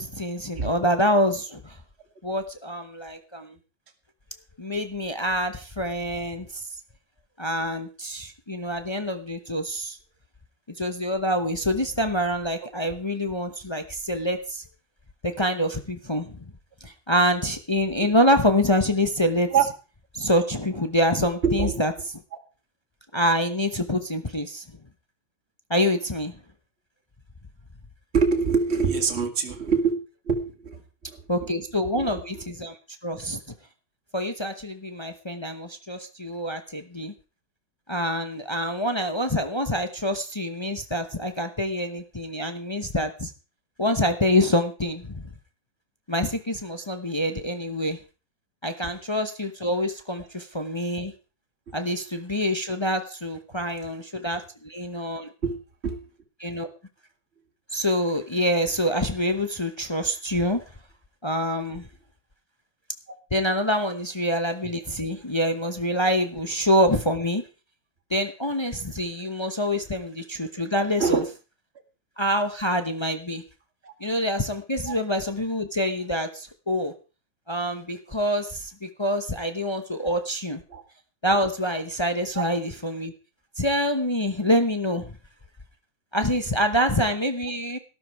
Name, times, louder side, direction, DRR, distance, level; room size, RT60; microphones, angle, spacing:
voice 1, 0.0-1.8 2.2-3.6 4.6-6.6 7.4-10.0 10.8-14.6 15.2-16.3 16.8-19.5 20.1-21.9 23.1-24.6 25.7-26.3 31.3-32.7 33.0-33.4 34.1-37.1 37.9-43.3 43.8-45.2 46.1-48.0 48.6-51.1 51.7-55.3 56.4-56.7 57.7-60.6 61.2-61.8 63.3-67.4 68.1-71.2 72.2-73.4 74.0-76.9 77.5-80.6 81.2-83.1 83.6-85.1 86.1-87.8, equal, 30° left, 7 dB, 0.5 m, -26 dB
voice 2, 21.4-21.8 28.1-30.0 30.3-30.8 32.0-32.1 55.4-55.5 55.8-56.0 71.0-71.3 73.8-73.9 74.9-75.0 80.7-80.8 82.3-82.4, right 5 dB, 30° right, 3 dB, 2.1 m, -24 dB
13.0 x 12.5 x 4.7 m, 0.34 s
omnidirectional pair, 2.2 m